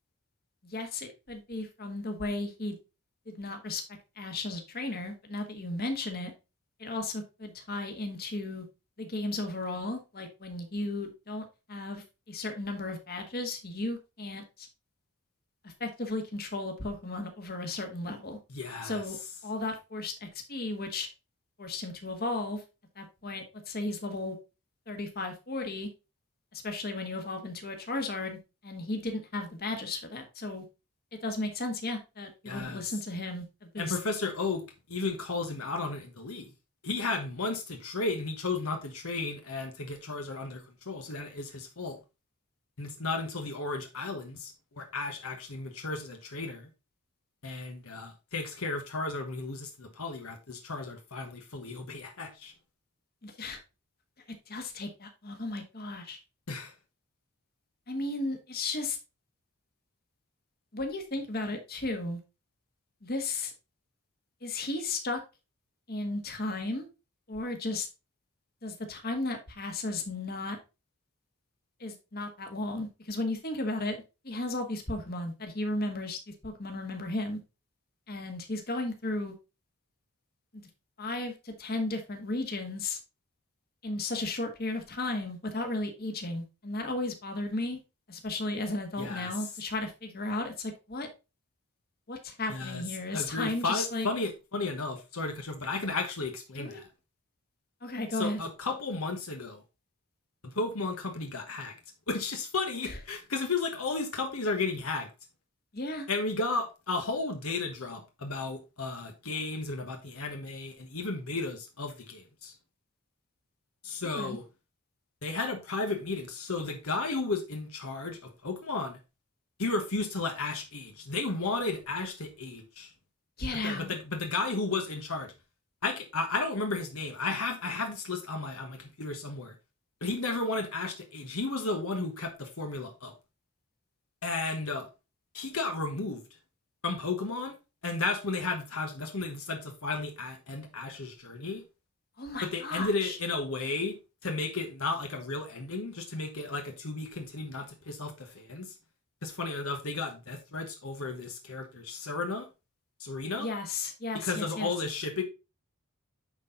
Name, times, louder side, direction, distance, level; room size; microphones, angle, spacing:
voice 1, 0.6-2.8 3.3-3.8 4.2-6.3 6.8-8.7 9.0-14.7 15.6-18.4 18.8-19.2 19.4-21.1 21.6-22.6 23.0-24.4 24.9-25.9 26.5-30.6 31.2-34.0 53.2-53.6 54.5-56.2 57.9-59.0 60.7-62.2 63.0-63.5 64.4-65.2 65.9-66.9 67.3-67.9 68.6-70.6 71.8-77.4 78.1-79.3 80.5-80.6 81.0-83.0 83.8-87.8 88.1-91.1 92.1-94.1 96.6-96.8 97.8-98.5 102.8-103.0 105.7-106.1 114.2-114.4 123.4-124.0 142.2-143.2 153.4-154.7, left 2 dB, 45° left, 1.7 m, -35 dB
voice 2, 18.5-19.0 32.4-32.8 33.8-34.6 34.9-36.5 36.8-42.0 42.8-46.7 47.4-52.5 56.5-56.7 89.0-89.3 92.5-92.8 93.1-96.9 98.1-99.6 100.4-101.7 102.1-105.1 106.1-112.5 113.8-114.4 115.2-119.0 119.6-122.9 123.6-125.3 125.8-129.5 130.0-133.1 134.2-134.9 135.3-136.2 136.8-137.5 137.8-141.6 142.4-148.7 149.2-152.5 153.0-153.5 154.1-155.2, left 3 dB, 75° left, 1.2 m, -34 dB
9.6 x 4.3 x 3.8 m
head